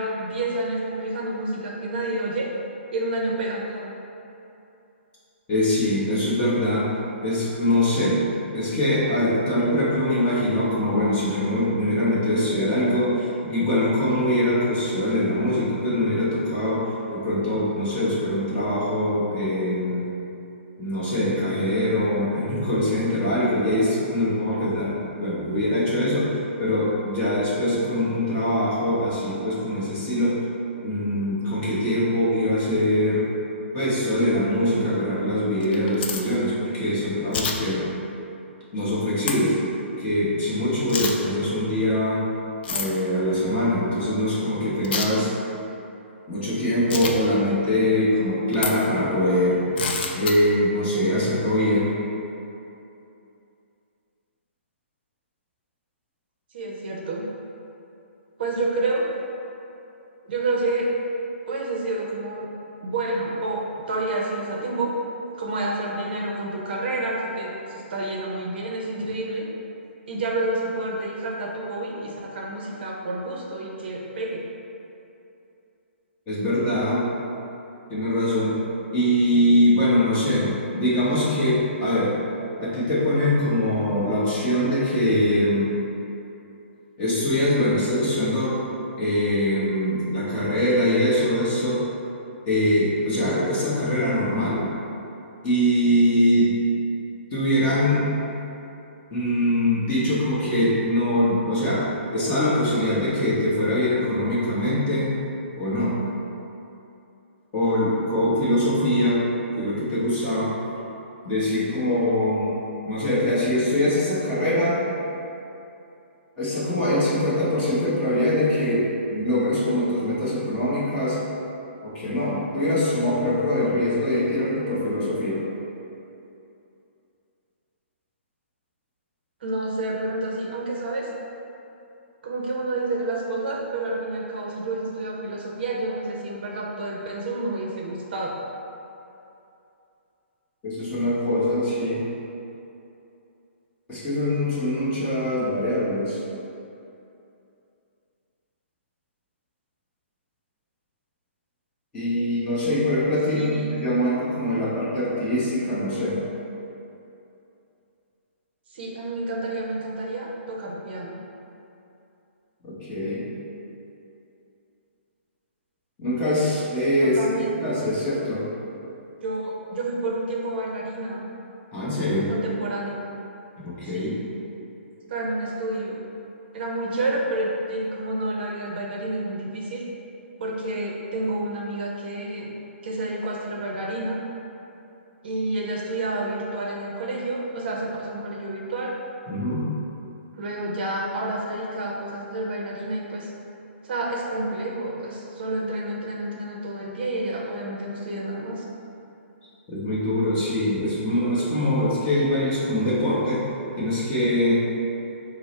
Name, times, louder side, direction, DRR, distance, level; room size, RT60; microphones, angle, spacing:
voice 1, 0.0-2.5 2.9-3.9 24.5-24.6 56.5-57.3 58.4-59.1 60.3-60.9 61.5-62.5 62.8-64.9 65.4-69.5 70.1-74.4 129.4-131.1 132.2-138.3 153.3-153.7 158.7-161.1 167.0-167.6 169.2-171.3 172.3-173.1 173.9-174.2 175.1-176.0 176.5-179.8 180.4-182.5 182.8-184.2 185.2-189.0 190.4-193.3 193.8-198.6, right 2 dB, 50° right, -2 dB, 0.6 m, -29 dB
voice 2, 5.5-6.9 7.2-20.2 20.8-30.4 30.8-33.3 33.7-37.9 38.7-39.6 40.0-42.2 42.7-45.3 46.3-49.6 50.1-51.9 76.3-77.1 77.9-78.5 78.9-82.1 82.6-85.7 87.0-88.6 89.0-91.8 92.5-94.6 95.4-96.5 97.3-98.1 99.1-101.8 102.1-105.2 105.6-106.0 107.5-109.2 109.6-110.5 111.2-112.6 112.8-114.8 116.4-121.2 121.8-125.4 140.6-142.0 143.9-146.2 151.9-156.2 162.6-163.3 166.0-168.4 171.7-172.3 173.6-174.1 189.3-189.7 199.7-203.4 203.8-204.5, left 1 dB, 15° left, -9 dB, 0.9 m, -23 dB
sound 1, 35.6-36.2 37.3-37.6 39.3-39.4 40.9-41.1 42.6-42.9 44.8-45.1 46.9-47.1 48.5-48.7 49.8-50.3, left 5 dB, 50° left, 0.4 m, -27 dB
4.5 x 2.0 x 4.1 m, 2.8 s
hypercardioid pair, 155°, 7 cm